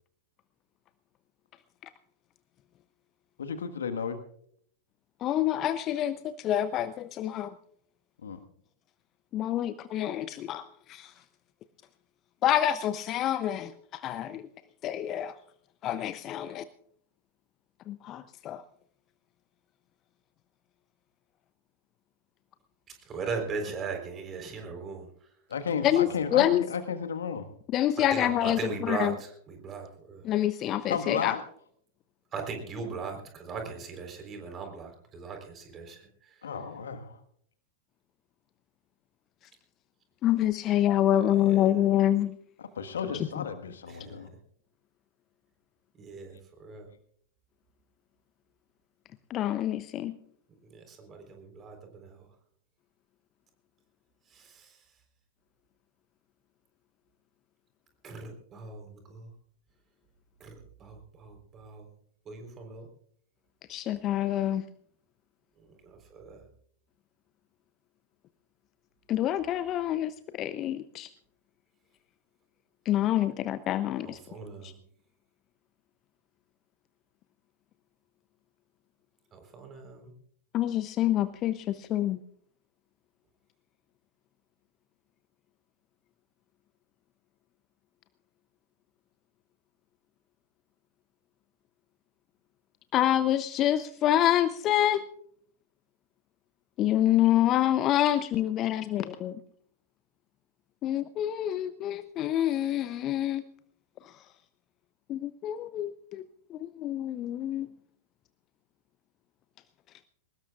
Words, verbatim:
What'd you cook today, Noe? Um, I actually didn't cook today. I'll probably cook tomorrow. Mm. Mom ain't coming on tomorrow. But I got some salmon. I say, yeah. I'll make salmon and pasta. Where that bitch at? Can you, yeah, she in the room. I can't, let me, I can't, let I, me, I can't see the room. Let me see, I, I got her as a friend. We blocked. We blocked. Let me see, I'm finna take out. I think you blocked, because I can't see that shit either, and I'm blocked, because I can't see that shit. Oh, wow. I'm gonna tell y'all what room I'm in. I for sure just saw that bitch somewhere. Yeah, for real. Hold on, let me see. Yeah, somebody got me blocked up in that hole. Where you from, though? Chicago. I feel that. Do I got her on this page? No, I don't even think I got her on this page. Oh, phone him. I just seen her picture, too. I was just fronting. You know I want you back. Mm-hmm, mm-hmm, mm-hmm.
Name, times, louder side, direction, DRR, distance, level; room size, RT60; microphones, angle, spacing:
voice 1, 3.4-4.2 8.2-8.4 25.5-27.5 30.9-31.4 36.4-37.2 42.6-44.3, left 6 dB, 65° left, 8 dB, 1.6 m, -33 dB
voice 2, 5.2-7.5 9.3-10.6 10.9-11.1 12.4-14.5 14.8-15.4 15.8-16.6 17.9-18.6 25.8-26.6 27.7-29.1 30.2-31.3 40.2-42.3 43.1-43.4 49.3-50.2 63.7-64.7 69.1-71.1 72.9-74.2 74.6-74.7 80.5-82.2 92.9-95.1 96.8-99.4 100.8-103.4 104.0-104.1 105.1-106.2 106.5-107.7, left 12 dB, 30° left, 14 dB, 0.6 m, -27 dB
voice 3, 23.0-25.1 28.1-30.2 32.3-36.4 41.1-41.2 43.9-44.2 46.0-46.9 50.7-52.3 54.3-54.8 58.0-59.3 60.4-61.9 62.3-62.9 65.6-66.4 74.0-74.8 79.3-80.1, right 4 dB, 25° right, 4 dB, 4.1 m, -39 dB
22.5 x 19.5 x 2.5 m, 0.64 s
figure-of-eight pair, 95°, 0 cm